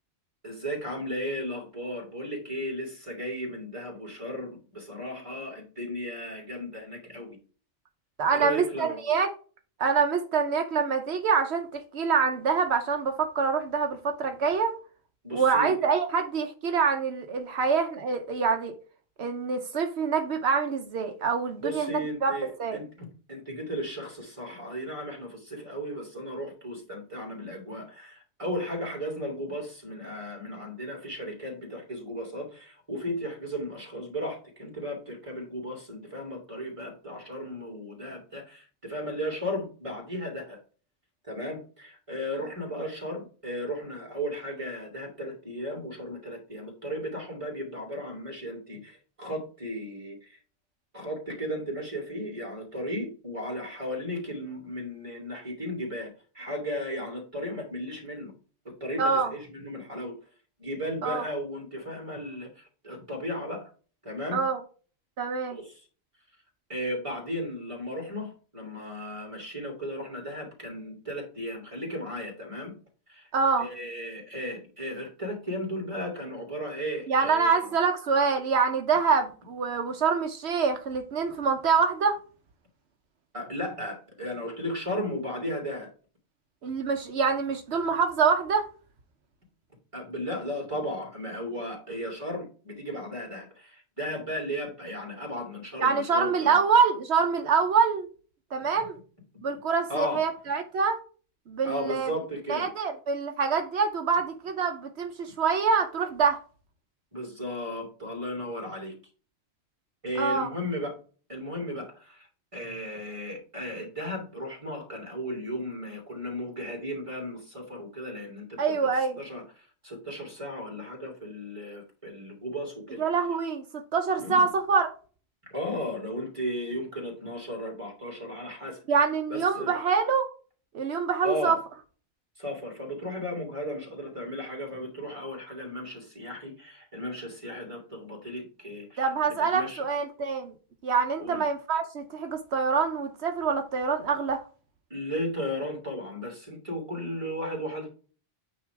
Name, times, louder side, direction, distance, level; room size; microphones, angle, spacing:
voice 1, 0.4-7.4 8.3-9.0 15.2-15.8 21.6-40.6 41.2-50.4 50.9-56.1 56.3-58.3 58.6-60.1 60.6-63.7 64.0-64.4 65.5-65.8 66.7-72.7 73.1-73.3 73.6-77.8 83.3-85.9 89.9-96.6 99.9-100.2 101.6-102.7 107.1-108.9 110.0-111.0 111.3-118.8 119.2-123.0 124.2-124.5 125.4-128.8 129.3-129.7 131.2-131.6 132.4-139.8 141.2-141.4 144.9-147.9, equal, 30° right, 2.5 m, -35 dB
voice 2, 8.2-9.3 9.8-14.8 15.3-18.8 19.2-22.3 22.6-22.8 59.0-59.3 61.0-61.3 64.3-64.6 65.2-65.6 73.3-73.7 77.1-82.2 86.6-88.7 95.8-98.1 98.5-98.9 99.4-101.0 101.5-102.1 102.5-106.4 110.2-110.5 118.6-119.2 123.0-124.9 128.9-130.3 130.7-131.6 139.0-140.5 140.8-144.4, right 5 dB, 85° right, 1.1 m, -25 dB
9.0 x 3.1 x 4.6 m
omnidirectional pair, 1.1 m